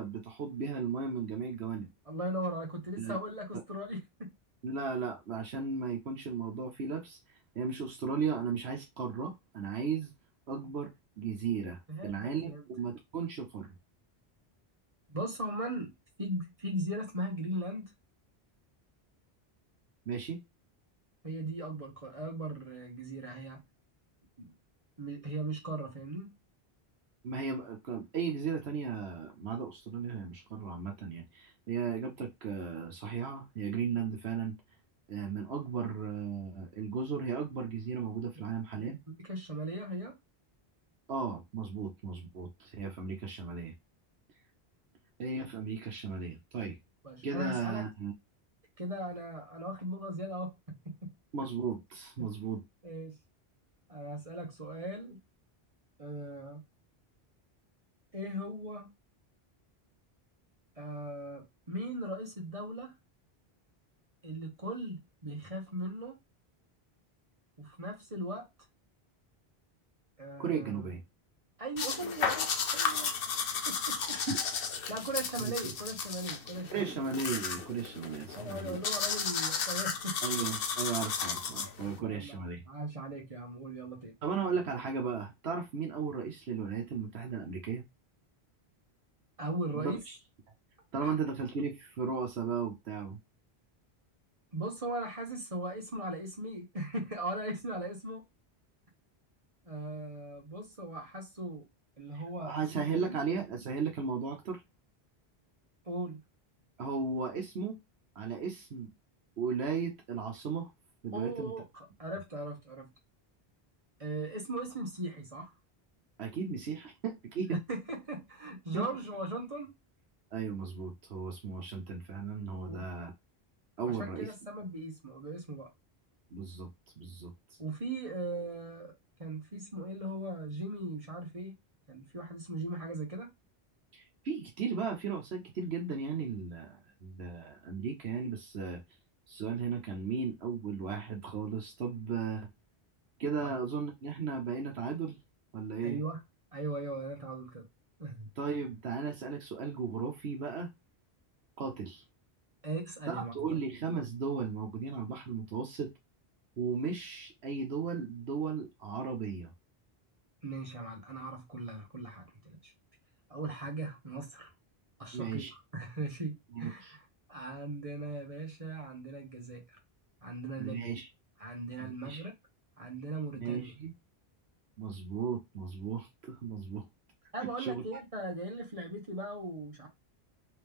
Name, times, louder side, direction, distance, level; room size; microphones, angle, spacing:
voice 1, 0.0-1.9 3.0-3.2 4.6-7.2 7.5-10.1 10.5-10.9 11.2-13.8 20.1-20.4 27.2-34.6 35.1-39.0 41.1-43.7 45.2-46.8 47.2-48.1 51.3-52.6 70.4-71.0 74.1-74.4 75.4-75.5 76.7-78.8 80.2-82.6 84.2-87.8 89.7-90.2 90.9-93.2 102.4-104.6 106.8-107.8 108.2-108.9 109.4-110.7 111.0-111.5 116.2-117.6 118.7-118.9 120.3-123.1 123.8-124.3 126.3-126.7 127.0-127.3 133.9-138.8 139.3-142.5 143.2-145.2 145.5-146.0 148.4-150.7 151.6-152.0 153.1-155.9 156.6-159.5 165.1-165.5 166.5-166.9 170.6-171.1 171.8-172.2 173.4-173.9 174.8-176.8 177.4-177.8, right 5 dB, 80° right, 1.1 m, -36 dB
voice 2, 2.1-4.3 11.9-12.6 15.1-15.9 16.2-17.9 21.2-23.6 24.4-24.5 25.0-26.3 39.2-40.2 47.0-47.8 48.8-51.1 52.8-53.2 53.9-55.2 56.0-56.6 58.1-58.9 60.8-62.9 64.2-66.1 67.6-68.5 70.2-70.9 71.6-73.1 73.6-74.2 74.9-77.0 78.3-80.2 81.8-84.1 89.4-90.0 91.0-91.1 94.5-98.2 99.7-101.6 102.0-103.2 105.8-106.2 111.1-112.9 114.0-115.5 117.4-119.7 122.6-122.8 123.8-125.7 127.6-128.9 129.2-131.5 131.9-133.3 143.4-143.5 145.8-146.2 146.5-147.6 148.0-148.3 152.6-153.5 160.4-162.7 163.3-164.5 165.0-165.4 165.7-167.0 167.3-169.6 170.2-170.9 171.4-172.3 172.8-173.7 177.3-179.9, right 1 dB, 35° right, 1.2 m, -39 dB
sound 1, 71.8-82.0, left 6 dB, 65° left, 0.9 m, -34 dB
3.4 x 3.2 x 3.4 m
omnidirectional pair, 1.1 m